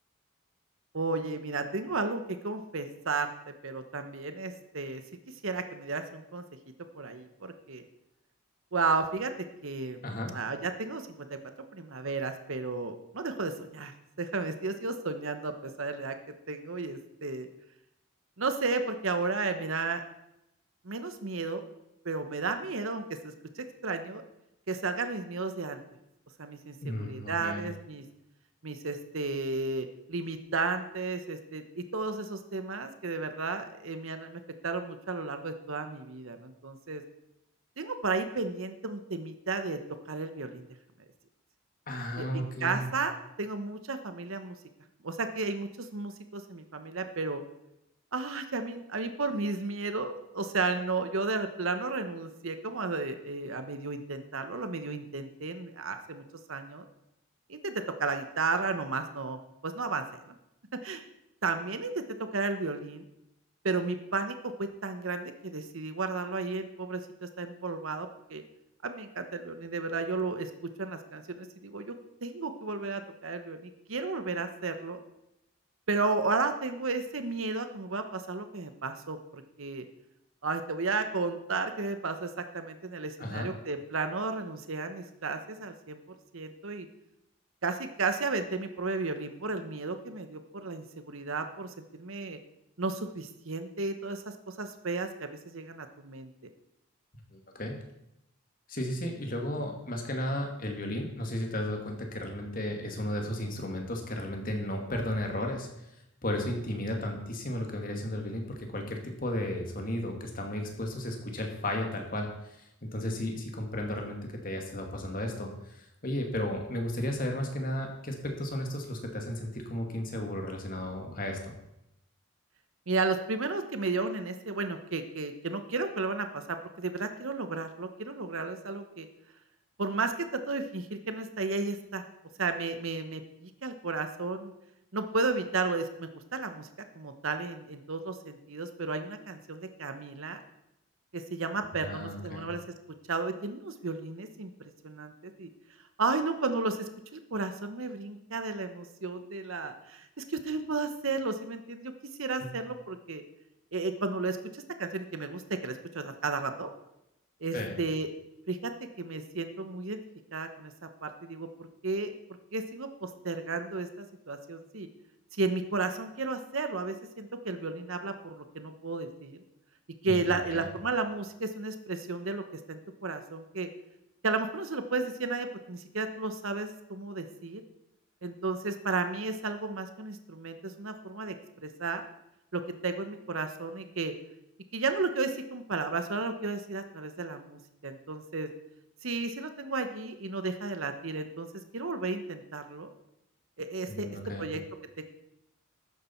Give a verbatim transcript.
Oye, mira, tengo algo que confesarte, pero también, este, sí quisiera que me dieras un consejito por ahí, porque, guau, fíjate que, Ajá. ah, ya tengo cincuenta y cuatro primaveras, pero no dejo de soñar. Déjame yo sigo soñando a pesar de la edad que tengo y, este, no sé, porque ahora, eh, me da menos miedo, pero me da miedo, aunque se escuche extraño, que salgan mis miedos de antes. O sea, mis Mm, inseguridades, okey. mis mis, este, limitantes, este, y todos esos temas que de verdad, eh, me han me afectaron mucho a lo largo de toda mi vida, ¿no? Entonces, tengo por ahí pendiente un temita de tocar el violín, déjame decirte. E Ah, en okey. casa tengo mucha familia música, o sea, que hay muchos músicos en mi familia, pero, ay, a mí a mí por mis miedos, o sea, no, yo de plano renuncié como a de, eh, a medio intentarlo, lo medio intenté en hace muchos años. Intenté tocar la guitarra, nomás no, pues no avancé, ¿no? También intenté tocar el violín, pero mi pánico fue tan grande que decidí guardarlo ahí, el pobrecito está empolvado, porque a mí me encanta el violín, de verdad, yo lo escucho en las canciones y digo: "Yo tengo que volver a tocar el violín, quiero volver a hacerlo", pero ahora tengo ese miedo a que me vaya a pasar lo que me pasó, porque, ay, te voy a contar qué me pasó exactamente en el escenario, Ajá. que de plano renuncié a mis clases al cien por ciento y casi, casi aventé mi propio violín por el miedo que me dio, por la inseguridad, por sentirme no suficiente y todas esas cosas feas que a veces llegan a tu mente. Mm, okey. Sí, sí, sí. Y luego, más que nada, el violín, no sé si te has dado cuenta que realmente es uno de esos instrumentos que realmente no perdona errores. Por eso intimida tantísimo lo que vendría siendo el violín, porque cualquier tipo de sonido que está muy expuesto se escucha el fallo tal cual. Entonces sí, sí comprendo realmente que te haya estado pasando esto. Oye, pero me gustaría saber más que nada, ¿qué aspectos son estos los que te hacen sentir como que inseguro relacionado a esto? Mira, los primeros que me dieron en ese, bueno, que que que no quiero que vuelvan a pasar, porque de verdad quiero lograrlo, quiero lograrlo, es algo que, por más que trato de fingir que no está ahí, ahí está. O sea, me me me pica el corazón, no puedo evitarlo, es me gusta la música como tal en en todos los sentidos, pero hay una canción de Camila que se llama Perdón, no sé Ah, si alguna vez okey. la has escuchado, y tiene unos violines impresionantes y, ay, no, cuando los escucho el corazón me brinca de la emoción, de la es que yo también puedo hacerlo, ¿sí me entiendes? Yo quisiera hacerlo porque, eh eh, cuando lo escucho esta canción y que me gusta y que la escucho a cada rato, Sí. este, fíjate que me siento muy identificada con esa parte y digo: "¿Por qué por qué sigo postergando esta situación?". Si si en mi corazón quiero hacerlo, a veces siento que el violín habla por lo que no puedo decir y que Mm, la la okey. forma de la música es una expresión de lo que está en tu corazón, que que a lo mejor no se lo puedes decir a nadie porque ni siquiera tú lo sabes cómo decir. Entonces, para mí es algo más que un instrumento, es una forma de expresar lo que tengo en mi corazón y que y que ya no lo quiero decir con palabras, ahora lo quiero decir a través de la música. Entonces, sí, sí lo tengo allí y no deja de latir. Entonces, quiero volver a intentarlo, e ese Mm, este okey. proyecto que tengo.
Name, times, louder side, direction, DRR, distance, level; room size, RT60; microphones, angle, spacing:
voice 1, 0.9-5.0 5.4-6.4 6.9-7.9 8.7-9.3 9.6-10.0 10.3-11.4 11.7-13.9 14.2-16.2 16.5-17.5 18.4-20.0 20.8-21.6 22.0-24.2 24.7-25.8 26.4-28.0 28.6-37.0 37.8-39.8 40.1-40.6 42.2-43.1 43.4-44.6 45.0-47.4 48.1-56.2 56.5-56.8 57.5-60.3 60.8-61.1 61.4-63.0 63.6-68.4 68.8-70.5 70.8-72.0 72.2-75.0 75.9-79.8 80.4-86.0 86.3-86.9 87.6-92.4 92.8-96.5 122.9-129.1 129.8-132.0 132.4-134.5 134.9-136.7 136.9-140.4 141.1-142.6 143.1-145.5 146.0-151.9 152.2-153.2 153.7-156.7 157.4-158.1 158.5-158.7 159.0-160.0 160.3-162.1 162.5-164.9 165.3-169.4 170.0-173.7 174.2-177.6 178.2-182.0 182.5-184.1 184.7-188.5 189.0-191.5 191.7-192.9 193.6-194.1 194.4-194.6 195.0-195.1, right 3 dB, 75° right, 8 dB, 1.1 m, -33 dB
voice 2, 10.0-10.3 26.8-27.7 41.9-42.9 83.2-83.5 97.3-97.8 98.7-105.7 106.2-121.6 141.8-142.5 152.4-152.5 157.5-157.8 170.1-170.7 193.9-194.5, left 1 dB, 40° left, 2 dB, 2.2 m, -34 dB
13.0 x 9.5 x 4.5 m, 0.83 s
head